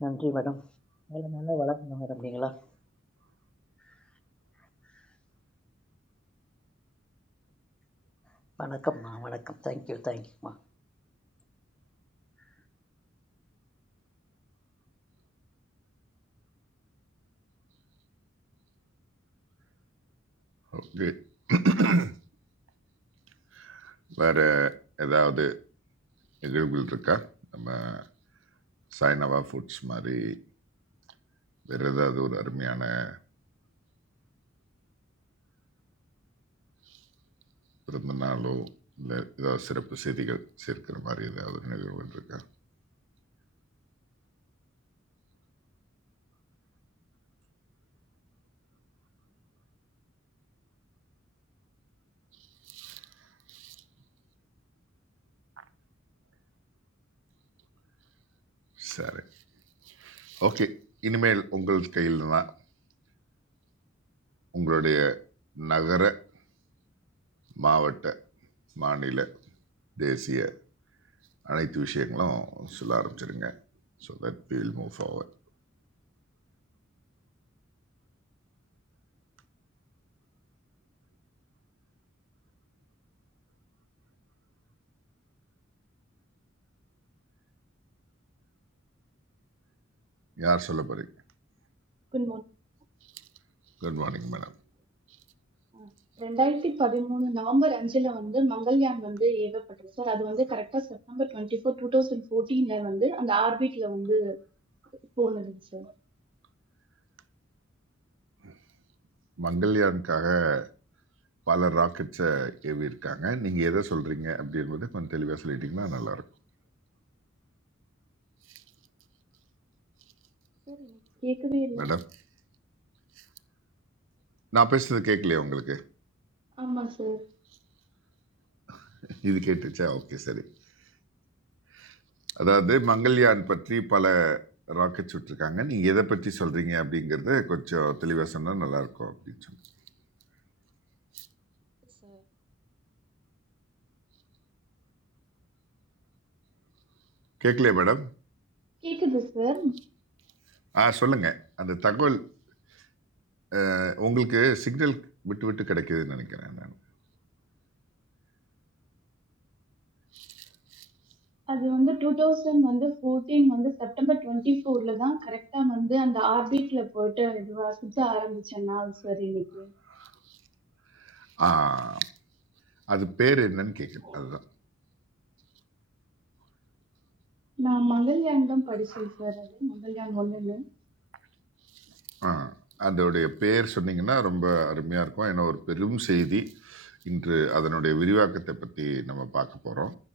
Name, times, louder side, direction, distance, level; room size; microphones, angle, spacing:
voice 1, 0.0-0.5 1.3-2.5 8.6-10.5, left 1 dB, 5° left, 0.9 m, -32 dB
voice 2, 20.7-21.1 21.5-22.1 23.6-23.9 24.2-25.6 26.4-27.2 27.5-28.0 28.9-30.4 31.7-33.2 37.9-38.7 39.0-42.4 52.7-53.0 53.6-53.7 58.8-59.2 60.0-60.7 61.0-62.5 64.5-65.2 65.6-66.2 67.6-68.2 68.8-69.3 70.0-70.5 71.5-73.5 74.1-75.2 90.4-91.0 93.8-94.5 108.4-108.5 109.4-110.7 111.5-116.2 121.8-122.0 124.5-125.8 128.7-128.8 129.2-130.4 132.4-134.4 134.7-139.3 147.4-148.1 150.7-152.2 153.5-155.0 155.2-156.7 160.2-160.3 170.0-170.1 171.4-172.1 172.9-174.4 182.2-182.5 182.8-189.9, right 4 dB, 90° right, 0.8 m, -26 dB
voice 3, 96.2-104.4 105.2-105.9 120.7-121.9 126.6-127.3 142.0-142.2 148.8-149.8 161.5-169.7 174.0-174.3 177.6-180.6, right 2 dB, 25° right, 0.6 m, -27 dB
14.0 x 6.7 x 6.1 m
head